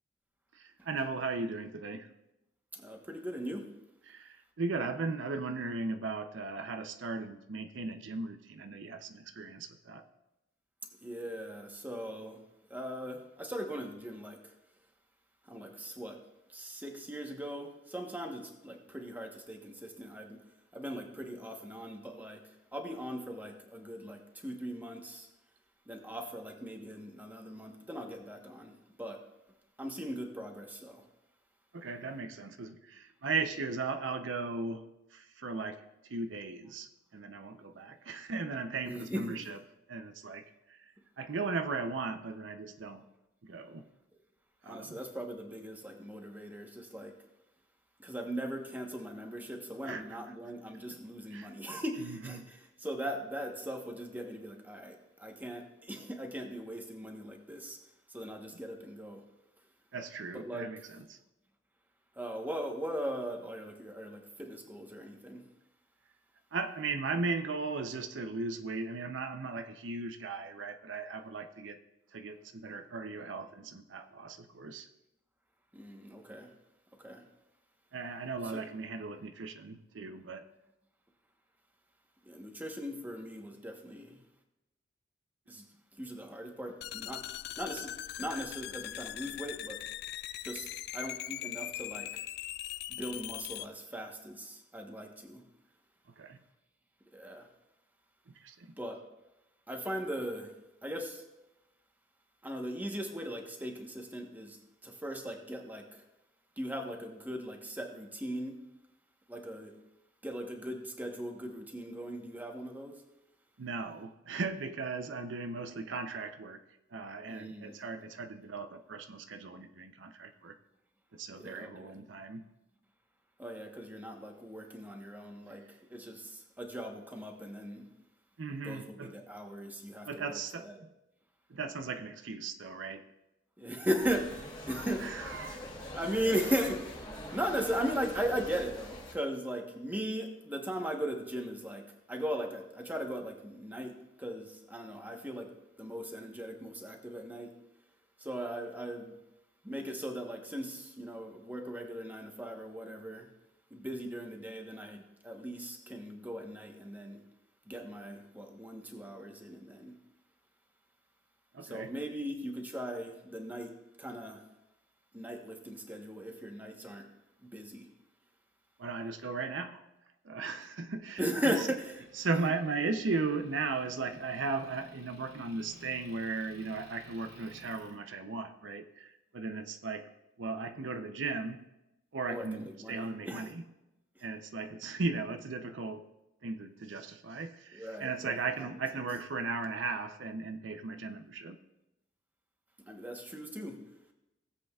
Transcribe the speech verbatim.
Hi Neville, how are you doing today? Uh, pretty good, and you? Pretty good. I've been I've been wondering about uh, how to start and maintain a gym routine. I know you have some experience with that. Yeah, so uh, I started going to the gym like I'm like what six years ago. Sometimes it's like pretty hard to stay consistent. I've I've been like pretty off and on, but like I'll be on for like a good like two three months, then off for like maybe another month, but then I'll get back on. But I'm seeing good progress, so. Okay, that makes sense. Because my issue is I'll I'll go for like two days and then I won't go back, and then I'm paying for this membership, and it's like I can go whenever I want, but then I just don't go. Honestly, that's probably the biggest like motivator. It's just like because I've never canceled my membership, so when I'm not going, I'm just losing money. So that that itself will just get me to be like, all right, I can't I can't be wasting money like this. So then I'll just get up and go. That's true. But like, that makes sense. Uh, what what uh, are your like are your like fitness goals or anything? I, I mean, my main goal is just to lose weight. I mean, I'm not I'm not like a huge guy, right? But I, I would like to get to get some better cardio health and some fat loss, of course. Mm, okay. Okay. And I know a lot so, of that can be handled with nutrition too, but yeah, nutrition for me was definitely is usually the hardest part. Not not necessarily, not necessarily because I'm trying to lose weight, but just I don't eat enough to like build muscle as fast as I'd like to. Okay. Yeah. Interesting. But I find the I guess I don't know the easiest way to like stay consistent is to first like get like do you have like a good like set routine, like a get like a good schedule, good routine going? Do you have one of those? No, because I'm doing mostly contract work, uh, and mm. it's hard. It's hard to develop a personal schedule when you're doing contract work. It's so variable in time. Oh yeah, because you're not like working on your own. Like it's just a job will come up, and then mm-hmm. those will be the hours you have but to. But that's that. that sounds like an excuse, though, right? Yeah. I mean, not necessarily. I mean, like I, I get it. Cause like me, the time I go to the gym is like I go at like a, I try to go at like night because I don't know I feel like the most energetic, most active at night. So I, I make it so that like since you know work a regular nine to five or whatever, busy during the day, then I at least can go at night and then get my what one two hours in and then. Okay. So maybe you could try the night kind of night lifting schedule if your nights aren't busy. Why don't I just go right now? Uh, so my, my issue now is like I have, I, you know, working on this thing where, you know, I, I can work pretty much however much I want, right? But then it's like, well, I can go to the gym or I can stay home and make money. And it's like, it's, you know, it's a difficult thing to, to justify. Right. And it's like, I can I can work for an hour and a half and, and pay for my gym membership. I mean, that's true too.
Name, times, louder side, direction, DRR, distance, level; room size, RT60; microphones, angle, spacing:
voice 1, 0.5-2.1 4.1-10.0 31.7-39.6 39.9-43.0 43.4-43.8 44.6-45.0 49.8-50.2 50.9-51.0 51.3-51.5 52.0-52.5 59.9-61.2 66.5-71.8 72.1-74.9 77.9-80.5 96.2-96.4 98.3-98.7 113.6-116.6 116.9-120.6 121.1-122.4 128.4-129.1 130.0-130.9 131.5-133.1 135.0-135.6 161.5-161.9 168.8-169.8 170.2-171.7 172.1-180.1 180.4-181.6 182.1-183.6 184.2-186.0 186.4-191.6, right 4 dB, 80° right, 7 dB, 0.6 m, -37 dB
voice 2, 2.7-3.7 11.0-12.4 12.7-14.5 15.5-16.2 16.5-20.4 20.7-22.4 22.7-25.3 25.9-29.2 29.8-31.0 38.8-39.4 44.6-47.1 48.0-57.8 58.1-59.2 60.3-60.7 62.2-65.4 75.7-76.5 77.0-77.2 78.5-78.6 82.3-84.2 85.5-85.6 86.0-87.2 87.6-89.8 90.4-90.7 90.9-92.2 92.9-95.4 97.1-97.5 98.8-99.0 99.7-100.5 100.8-101.2 102.4-104.6 104.8-106.0 106.6-108.6 109.3-109.8 110.2-112.9 117.3-117.8 121.4-121.7 123.4-125.6 125.9-127.8 128.6-130.7 133.6-135.0 135.9-137.0 137.3-141.8 142.1-145.5 145.8-147.5 148.2-149.1 149.6-153.3 153.7-157.2 157.7-160.0 161.6-163.7 164.0-164.4 165.1-167.1 167.4-167.9 171.2-172.1 182.3-183.5 187.7-188.5 192.9-193.8, equal, 10° right, 3 dB, 1.1 m, -38 dB
sound 1, 86.8-93.7, left 13 dB, 60° left, 0.3 m, -41 dB
sound 2, 134.0-139.1, left 1 dB, 25° left, 2.6 m, -43 dB
Motor vehicle (road) / Engine, 171.6-177.9, equal, 60° right, 2.2 m, -56 dB
18.0 x 7.8 x 2.4 m, 0.94 s
head